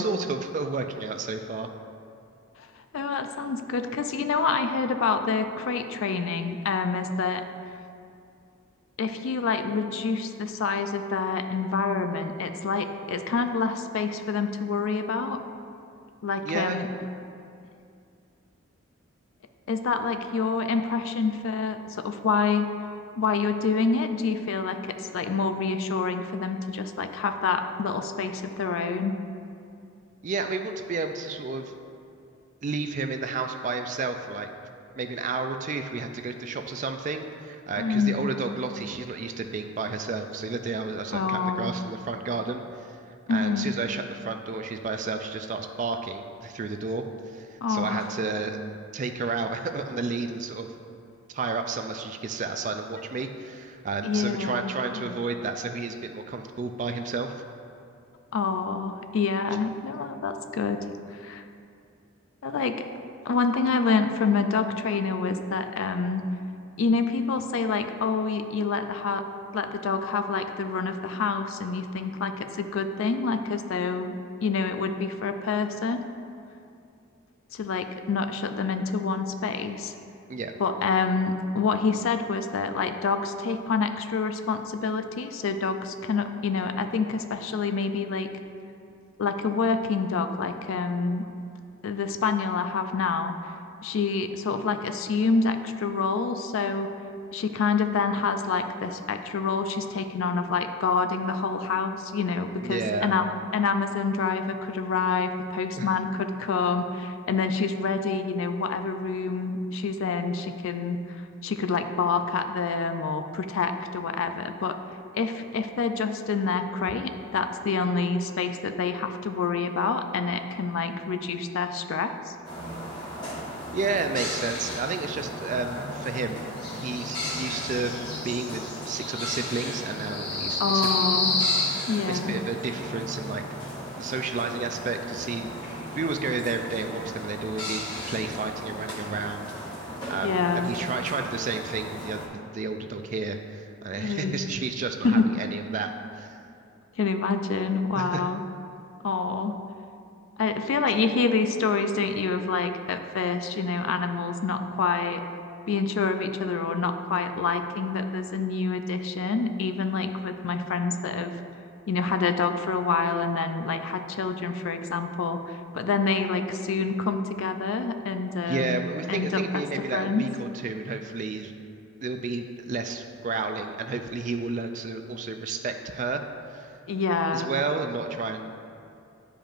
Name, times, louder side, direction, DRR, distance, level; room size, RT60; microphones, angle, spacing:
voice 1, 0.0-1.7 16.4-16.8 30.2-31.7 32.6-34.5 35.0-43.0 43.3-47.0 47.3-48.6 48.9-50.7 51.3-57.4 80.3-80.6 102.6-103.1 105.8-105.9 123.7-126.4 126.7-127.9 128.2-130.9 132.1-133.4 134.0-139.5 139.8-146.4 147.9-148.2 168.5-171.5 172.0-176.7 177.3-178.6, right 4 dB, 35° right, 7 dB, 0.3 m, -31 dB
voice 2, 2.9-7.4 9.0-15.4 16.2-16.9 19.7-22.7 23.2-29.2 37.8-38.3 41.1-41.7 43.3-43.7 47.6-48.1 54.0-55.2 58.3-61.4 62.4-62.8 63.3-66.2 66.8-69.2 69.5-76.0 77.5-79.9 80.6-88.3 89.2-91.3 91.8-93.4 93.8-96.9 97.3-114.8 115.1-122.3 130.6-131.4 131.9-132.4 140.2-140.7 144.0-144.4 145.0-145.3 147.0-148.4 149.0-149.6 150.4-155.2 155.7-161.4 161.9-168.8 169.1-169.4 169.9-170.3 176.9-177.5, left 5 dB, 75° left, 8 dB, 0.4 m, -27 dB
sound 1, 122.4-142.3, left 2 dB, 20° left, 1.2 m, -33 dB
10.5 x 5.1 x 2.5 m, 2.5 s
head